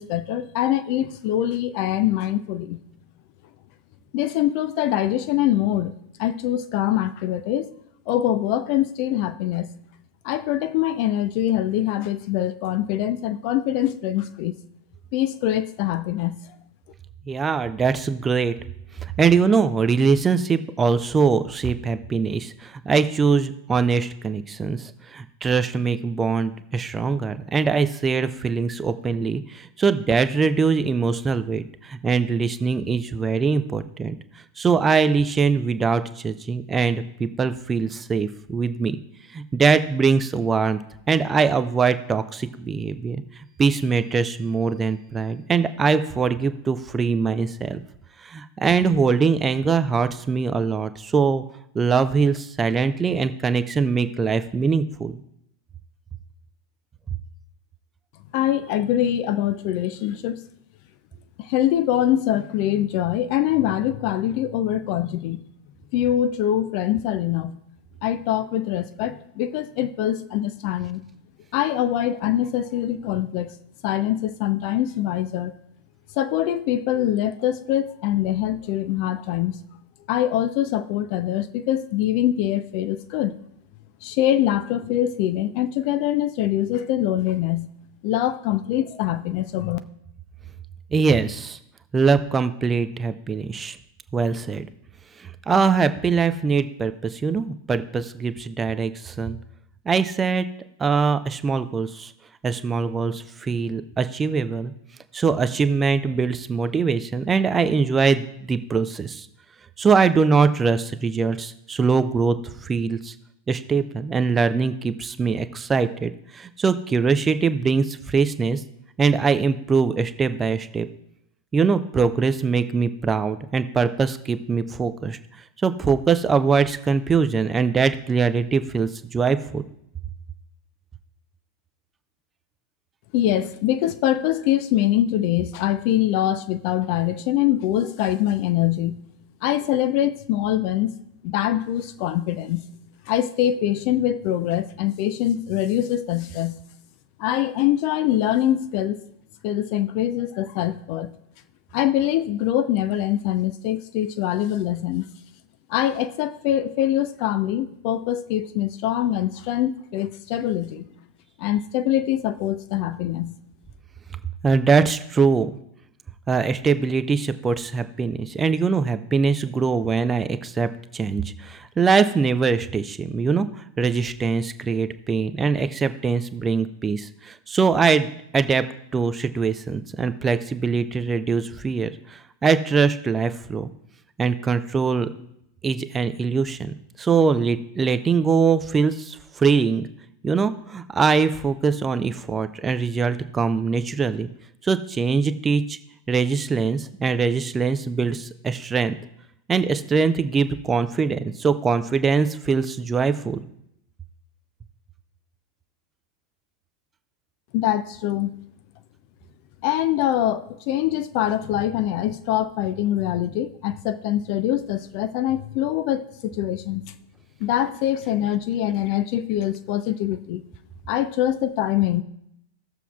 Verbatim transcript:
better, and I eat slowly and mindfully. This improves the digestion and mood. I choose calm activities over work and still happiness. I protect my energy, healthy habits build confidence, and confidence brings peace. Peace creates the happiness. Yeah, that's great. And you know, relationship also shape happiness. I choose honest connections. Trust make bond stronger, and I share feelings openly, so that reduce emotional weight. And listening is very important. So I listen without judging, and people feel safe with me. That brings warmth, and I avoid toxic behavior. Peace matters more than pride, and I forgive to free myself. And holding anger hurts me a lot. So love heals silently, and connection make life meaningful. I agree about relationships. Healthy bonds uh, create joy, and I value quality over quantity. Few true friends are enough. I talk with respect because it builds understanding. I avoid unnecessary conflicts. Silence is sometimes wiser. Supportive people lift the spirits and they help during hard times. I also support others because giving care feels good. Shared laughter feels healing, and togetherness reduces the loneliness. Love completes the happiness overall. Yes, love complete happiness. Well said. A happy life need purpose, you know. Purpose gives direction. I set uh, small goals. Uh, Small goals feel achievable. So achievement builds motivation, and I enjoy the process. So I do not rush results. Slow growth feels stable, and learning keeps me excited. So curiosity brings freshness, and I improve step by step. You know, progress make me proud, and purpose keep me focused. So focus avoids confusion, and that clarity feels joyful. Yes, because purpose gives meaning to days. I feel lost without direction, and goals guide my energy. I celebrate small wins that boost confidence. I stay patient with progress, and patience reduces the stress. I enjoy learning skills. Skills increases the self-worth. I believe growth never ends and mistakes teach valuable lessons. I accept fa- failures calmly. Purpose keeps me strong, and strength creates stability. And stability supports the happiness. Uh, that's true. Uh, stability supports happiness, and you know, happiness grow when I accept change. Life never stays same. You know, resistance create pain, and acceptance bring peace. So I adapt to situations, and flexibility reduce fear. I trust life flow, and control is an illusion. So let, letting go feels freeing. You know, I focus on effort, and result come naturally. So change teach resilience, and resilience builds a strength, and strength gives confidence. So confidence feels joyful. That's true. And uh, change is part of life, and I stop fighting reality. Acceptance reduces the stress, and I flow with situations. That saves energy, and energy fuels positivity. I trust the timing.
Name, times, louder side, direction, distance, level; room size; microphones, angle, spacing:
voice 1, 0.0-2.8 4.1-5.9 6.2-7.7 8.1-9.7 10.2-14.6 15.1-16.4 58.3-60.4 61.4-65.4 65.9-67.6 68.0-71.0 71.5-73.5 73.8-75.5 76.2-79.5 80.1-83.4 84.0-87.7 88.0-89.8 133.1-139.0 139.4-141.0 141.2-142.7 143.1-146.6 147.2-149.0 149.4-151.1 151.7-155.1 155.7-160.9 161.4-163.3 207.5-208.3 209.6-216.8 217.4-220.4 220.9-222.0, left 12 dB, 45° left, 0.4 m, -23 dB
voice 2, 17.3-18.6 19.0-34.1 34.6-39.0 39.3-40.8 41.1-43.2 43.6-47.8 48.2-51.4 51.7-55.2 90.9-91.6 91.9-93.8 94.1-94.7 95.2-99.4 99.9-100.5 100.8-102.1 102.4-104.7 105.1-109.3 109.8-112.4 112.6-113.1 113.5-118.6 119.0-120.9 121.5-125.2 125.6-129.6 164.4-165.5 166.3-178.7 178.9-183.7 184.2-185.1 185.6-189.9 190.2-194.3 194.6-195.8 196.1-199.0 199.5-203.4, right 5 dB, 20° right, 0.5 m, -22 dB
17.0 x 6.9 x 2.3 m
figure-of-eight pair, 90°, 0 cm